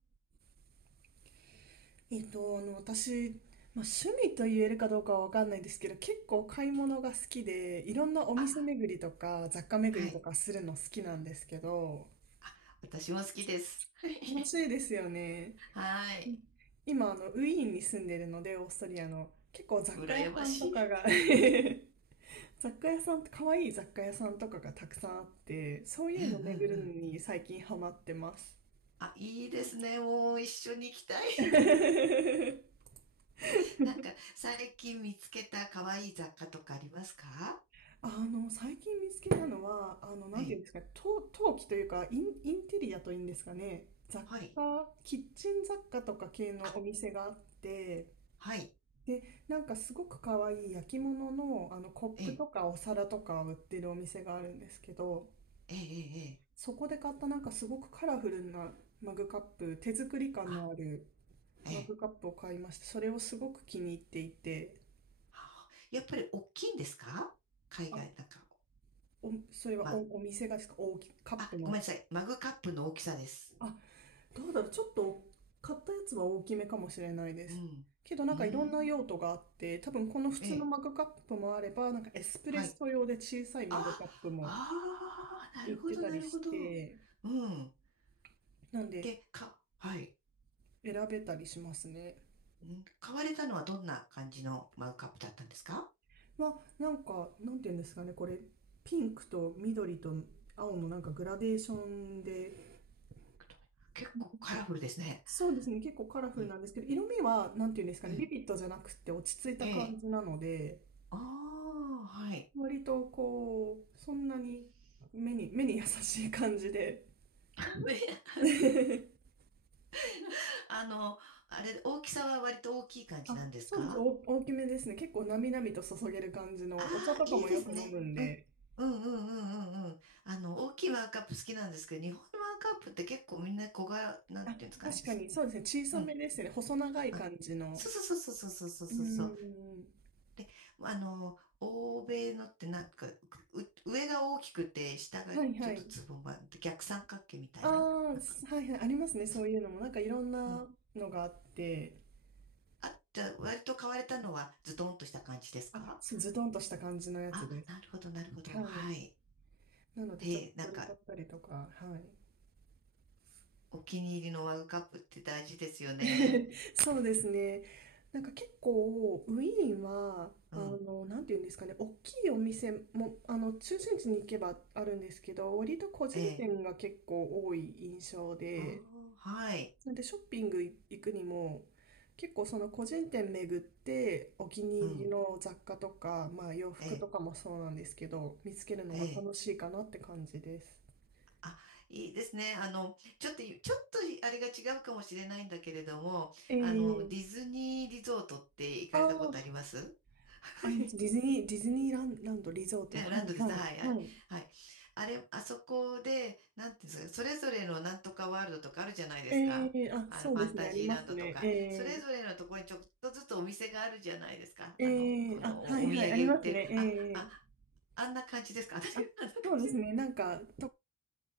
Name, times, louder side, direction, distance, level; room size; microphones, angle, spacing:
voice 1, 1.4-3.4 3.8-12.1 14.3-15.6 16.3-16.4 16.9-21.9 22.2-28.5 31.4-32.7 33.4-34.1 38.0-44.3 44.6-48.1 49.1-55.3 56.6-61.0 61.7-64.8 67.9-68.1 69.2-71.8 73.6-75.3 75.6-77.6 78.1-83.9 84.2-84.6 85.7-86.9 88.7-89.1 90.8-92.1 96.4-98.5 98.9-100.3 100.6-102.8 104.1-104.2 105.3-110.8 112.5-114.7 115.1-117.1 118.4-119.1 123.3-128.4 134.5-137.9 138.9-139.9 145.3-145.9 147.6-152.0 155.7-157.6 158.5-158.9 160.0-160.8 161.1-162.1 166.0-178.9 179.9-190.7 196.5-197.1 198.9-199.4 200.6-204.1 209.3-212.0 214.8-217.3 219.4-220.7, right 5 dB, 45° right, 0.4 m, -36 dB
voice 2, 12.4-14.5 15.6-16.3 19.9-21.1 26.1-26.9 29.0-31.5 33.6-37.5 40.3-40.5 44.3-44.5 46.6-46.7 48.4-48.7 52.2-52.4 55.7-56.4 60.5-60.6 61.6-61.9 65.3-67.3 67.7-68.4 69.8-69.9 71.4-73.5 77.5-77.8 78.3-78.9 80.4-80.6 82.5-82.7 83.7-86.7 87.2-87.7 89.0-90.1 92.6-95.8 103.9-105.5 106.4-106.5 108.0-108.2 109.6-109.9 111.1-112.4 117.6-118.5 119.9-124.0 126.8-127.9 128.2-128.3 128.8-135.1 135.9-136.1 137.1-137.2 137.7-139.3 140.5-143.1 143.5-147.7 150.5-150.6 152.8-156.3 157.3-159.1 160.2-160.8 163.7-166.4 170.5-170.8 176.1-176.4 178.5-179.7 184.8-185.1 186.8-187.0 188.9-189.2 191.4-199.0 199.3-199.9 200.3-200.9 202.9-209.7 210.1-217.4 218.0-219.4, right 2 dB, 65° right, 1.9 m, -40 dB
14.0 x 5.9 x 3.4 m
head